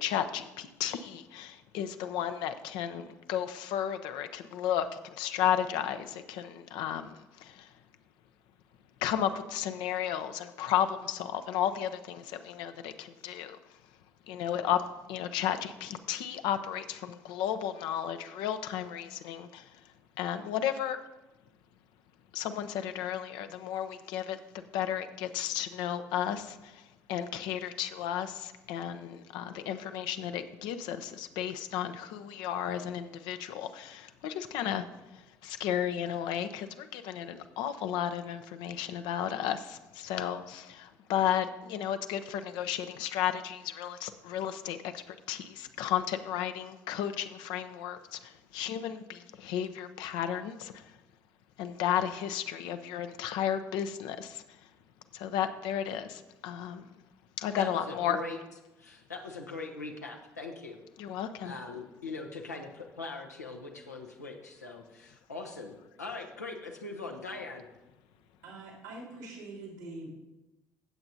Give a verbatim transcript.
ChatGPT is the one that can go further. It can look, it can strategize, it can um, come up with scenarios and problem solve and all the other things that we know that it can do. You know, it op you know, ChatGPT operates from global knowledge, real-time reasoning, and whatever, someone said it earlier, the more we give it, the better it gets to know us and cater to us, and uh, the information that it gives us is based on who we are as an individual, which is kind of scary in a way because we're giving it an awful lot of information about us. So, but you know, it's good for negotiating strategies, real, real estate expertise, content writing, coaching frameworks, human behavior patterns, and data history of your entire business. So that, there it is. Um, I've got a lot more. Great, that was a great recap. Thank you. You're welcome. Um, you know, to kind of put clarity on which one's which. So awesome. All right, great. Let's move on. Diane. Uh, I appreciated the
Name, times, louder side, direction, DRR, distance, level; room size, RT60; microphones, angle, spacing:
voice 1, 0.0-7.7 9.0-13.6 14.3-14.8 15.1-19.8 20.2-21.0 22.3-24.4 24.7-34.9 35.1-50.9 51.6-54.4 55.1-56.9 57.4-58.2 61.0-61.5, left 10 dB, 65° left, 10 dB, 0.6 m, -33 dB
voice 2, 57.6-58.4 58.8-60.8 61.4-67.6, left 3 dB, 90° left, 2 dB, 0.9 m, -41 dB
voice 3, 68.4-70.1, right 2 dB, 85° right, -2 dB, 2.5 m, -44 dB
16.0 x 7.8 x 2.7 m, 1.0 s
figure-of-eight pair, 50°, 9 cm